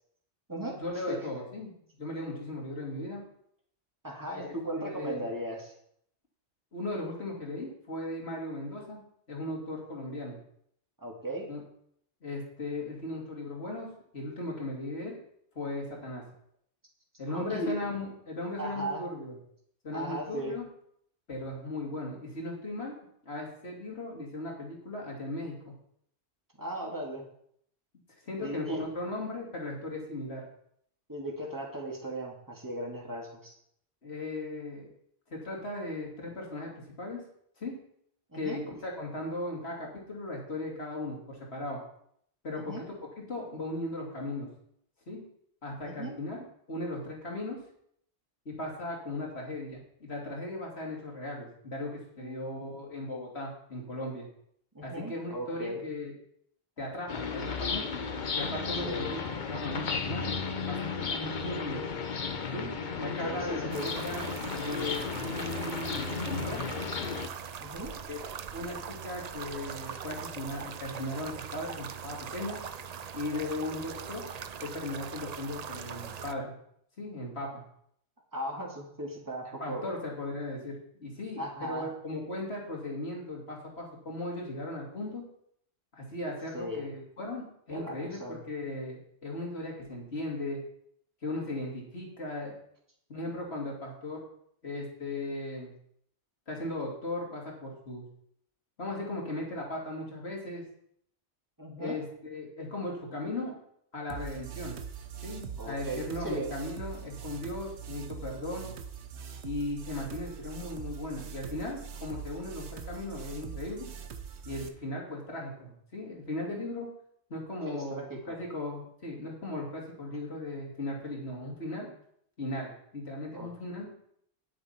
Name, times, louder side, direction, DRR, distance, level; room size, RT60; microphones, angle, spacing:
voice 1, 0.6-1.7 2.0-3.2 4.4-5.3 6.7-9.0 9.3-10.4 11.5-11.6 12.2-15.2 15.5-16.2 17.2-19.3 19.8-20.6 21.3-22.9 23.2-25.7 28.3-30.5 34.0-34.9 35.3-37.2 37.6-37.7 38.3-41.8 42.4-42.9 43.2-44.5 45.1-45.2 45.6-47.6 48.4-54.3 54.8-56.1 56.8-57.9 58.3-59.2 59.5-61.8 62.5-62.7 62.9-64.3 64.6-66.6 68.1-68.2 68.5-72.6 73.1-74.2 74.6-76.5 77.0-77.6 79.5-85.2 85.9-90.6 91.2-92.6 93.1-94.2 94.6-95.7 96.5-98.1 98.8-100.6 101.8-103.5 103.9-104.8 105.2-108.7 109.4-113.9 114.4-116.9 117.3-121.9 122.4-123.9, left 2 dB, 65° left, -2 dB, 3.1 m, -37 dB
voice 2, 4.0-5.7 11.0-11.5 17.3-17.8 18.6-19.0 19.9-20.6 26.6-27.2 28.4-28.8 31.1-33.5 38.3-38.6 42.5-42.8 45.8-46.2 52.2-52.8 54.7-55.8 58.8-59.1 63.0-63.9 67.6-67.9 78.3-79.9 81.4-81.9 86.5-86.8 87.7-88.4 101.6-102.0 105.6-106.5 117.7-118.4 123.3-123.5, right 1 dB, 15° right, -1 dB, 2.2 m, -37 dB
sound 1, 57.1-67.3, left 5 dB, 45° left, 0.9 m, -34 dB
sound 2, 63.7-76.3, right 7 dB, 50° right, 0.5 m, -41 dB
sound 3, 104.1-114.7, right 7 dB, 75° right, 1.2 m, -42 dB
10.0 x 8.7 x 4.4 m, 0.68 s
omnidirectional pair, 1.1 m